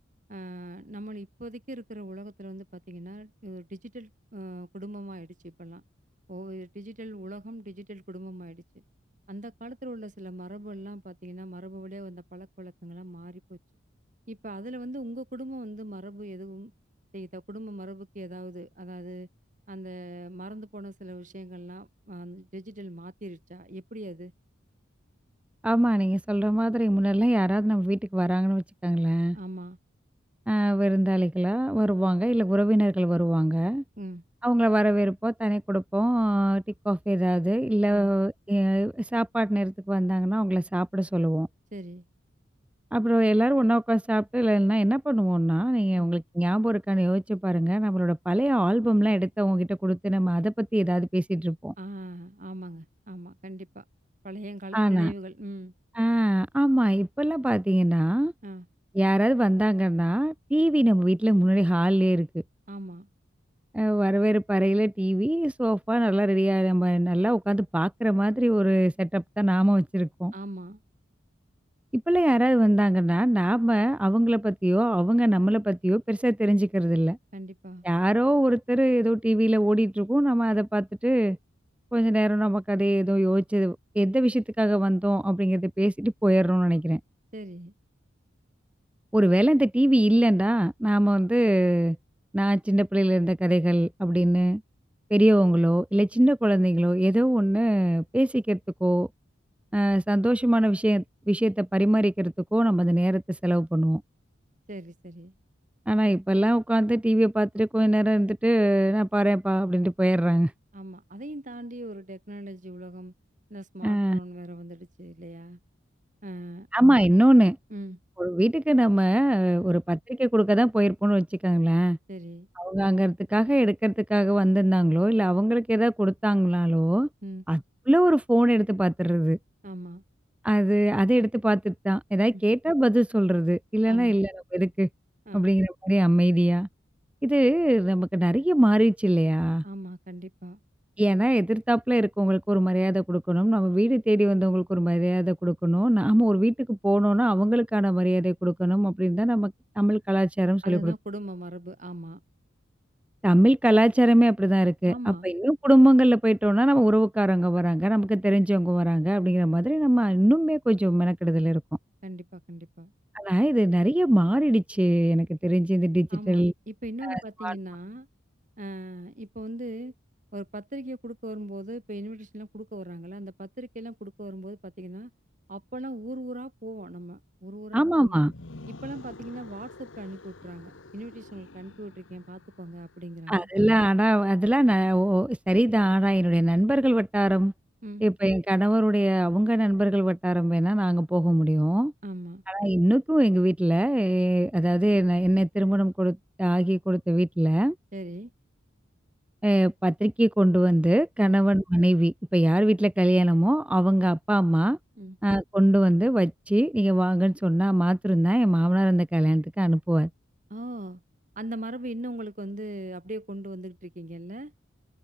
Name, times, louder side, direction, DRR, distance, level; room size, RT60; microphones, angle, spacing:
voice 1, 0.3-5.8 6.3-8.8 9.3-13.6 14.3-16.7 17.1-19.3 19.7-24.3 29.3-29.8 34.0-34.2 37.9-38.1 41.7-42.0 45.9-46.1 51.8-53.8 54.2-55.7 58.4-58.7 62.7-63.1 70.3-70.8 77.3-77.8 87.3-87.7 104.7-105.3 110.7-113.1 113.5-115.6 116.2-116.7 117.7-118.0 119.6-119.8 122.1-122.5 127.2-127.4 129.6-130.0 132.3-132.4 133.9-134.2 135.3-135.5 139.6-140.6 150.6-152.2 154.9-155.3 162.0-162.9 166.1-168.1 168.6-169.9 170.3-175.1 175.5-178.2 178.7-183.5 187.8-188.0 192.0-192.4 197.9-198.3 201.2-201.4 205.0-205.2 210.5-211.0 211.4-214.5, right 1 dB, 40° right, 2.0 m, -39 dB
voice 2, 25.6-29.4 30.5-33.8 34.4-41.5 42.9-51.7 54.7-55.1 56.0-58.3 59.0-62.3 63.7-70.3 71.9-77.2 77.8-81.4 81.9-87.0 89.1-92.0 92.3-94.6 95.1-99.1 99.7-104.0 105.9-110.5 113.8-114.2 116.7-117.6 118.2-122.0 122.6-127.1 127.5-127.6 127.9-129.4 130.4-134.9 135.3-136.7 137.2-139.6 141.0-150.9 153.2-161.6 163.1-166.5 167.0-167.5 177.7-178.3 183.3-187.5 188.0-191.9 192.5-197.8 199.4-204.8 205.2-210.1, right 1 dB, 5° right, 0.3 m, -22 dB
sound 1, 178.2-183.2, left 2 dB, 75° left, 1.4 m, -47 dB
open air
head